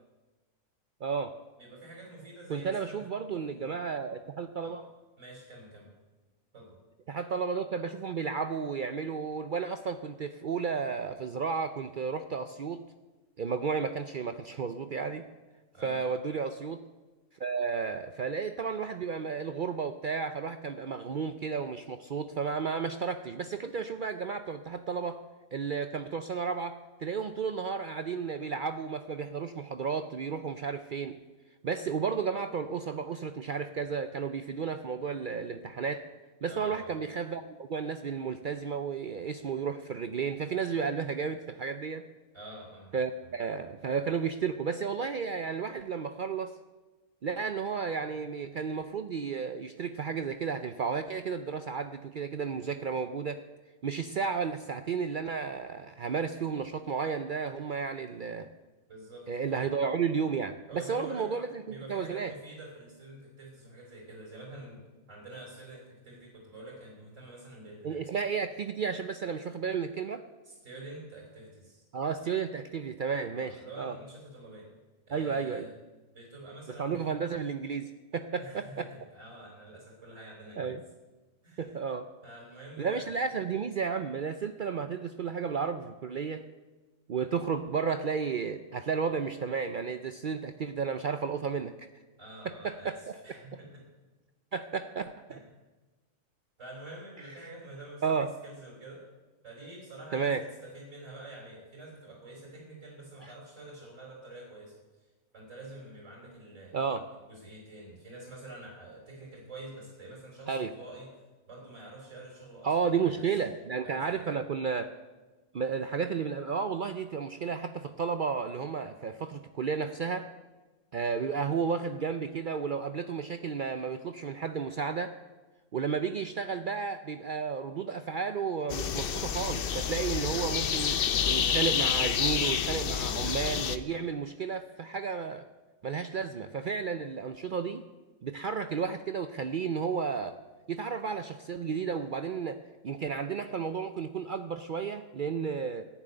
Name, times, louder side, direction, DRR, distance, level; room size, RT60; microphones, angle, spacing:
voice 1, 1.0-1.4 2.5-4.9 7.1-12.8 13.4-15.3 15.8-16.8 17.4-25.2 25.5-31.2 31.6-36.1 36.4-42.0 42.9-46.6 47.2-53.4 53.8-58.5 59.3-61.6 61.9-62.3 67.8-70.2 71.9-73.9 75.1-75.7 76.7-78.9 80.6-80.8 81.6-82.1 82.8-86.4 87.1-91.9 92.4-93.2 94.5-95.4 97.4-97.5 98.0-98.3 100.1-100.4 103.2-103.3 106.7-107.0 110.5-110.7 112.6-114.9 115.5-120.3 120.9-125.1 125.7-131.0 131.3-135.4 135.8-137.8 138.2-140.3 140.7-145.9, right 6 dB, 80° right, 9 dB, 0.4 m, -33 dB
voice 2, 1.6-3.1 3.4-3.7 4.6-4.7 5.2-5.9 6.5-6.8 15.7-16.0 36.5-37.0 42.3-42.9 43.2-43.3 58.9-59.7 60.7-61.3 61.7-64.8 65.1-68.0 70.4-71.8 73.3-74.7 75.1-75.8 76.1-77.2 78.4-80.8 81.4-81.7 82.2-83.1 92.2-93.0 93.2-93.8 94.9-95.0 95.3-95.4 96.6-98.1 98.4-99.0 99.4-104.7 105.3-107.0 107.3-113.4 113.8-114.4, right 2 dB, 55° right, -2 dB, 4.6 m, -47 dB
sound 1, 128.7-133.8, left 8 dB, 55° left, 0.6 m, -29 dB
14.0 x 7.2 x 9.8 m, 1.2 s
omnidirectional pair, 1.6 m